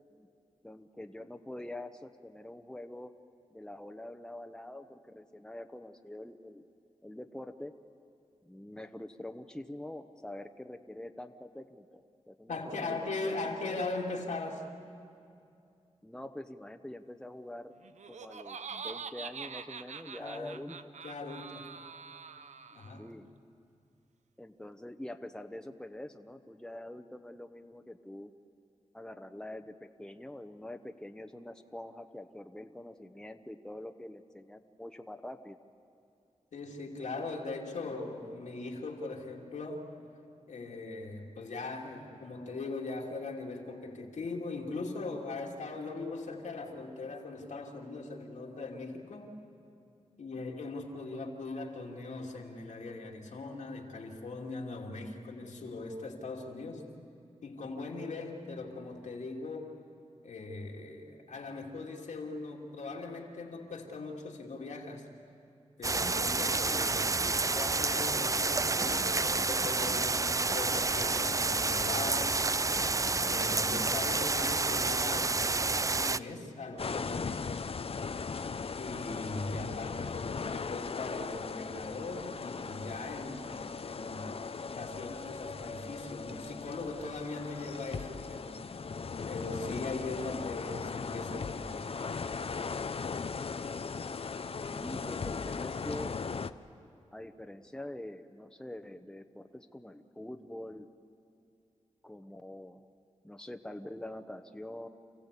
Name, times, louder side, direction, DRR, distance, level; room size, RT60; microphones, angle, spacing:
voice 1, 0.6-3.1 3.5-6.6 7.0-7.7 8.4-13.8 16.0-17.8 18.1-20.9 23.0-23.3 24.4-28.3 28.9-35.6 94.7-96.1 97.1-100.9 102.0-102.9 103.2-104.9, left 1 dB, 5° left, 7 dB, 1.0 m, -45 dB
voice 2, 12.5-14.7 20.2-20.6 21.0-21.7 22.7-23.1 36.5-39.9 40.5-49.3 50.2-56.9 57.4-59.8 60.2-65.1 65.8-72.4 73.2-75.5 75.9-77.4 78.8-84.3 84.5-88.9 89.3-92.0, left 3 dB, 85° left, -1 dB, 2.7 m, -40 dB
Laughter, 17.8-23.1, right 6 dB, 75° right, 0.7 m, -44 dB
sound 1, 65.8-76.2, right 3 dB, 25° right, 0.5 m, -29 dB
sound 2, 76.8-96.5, left 5 dB, 55° left, 0.7 m, -38 dB
28.5 x 15.0 x 8.3 m, 2.6 s
cardioid pair, 50°, 12 cm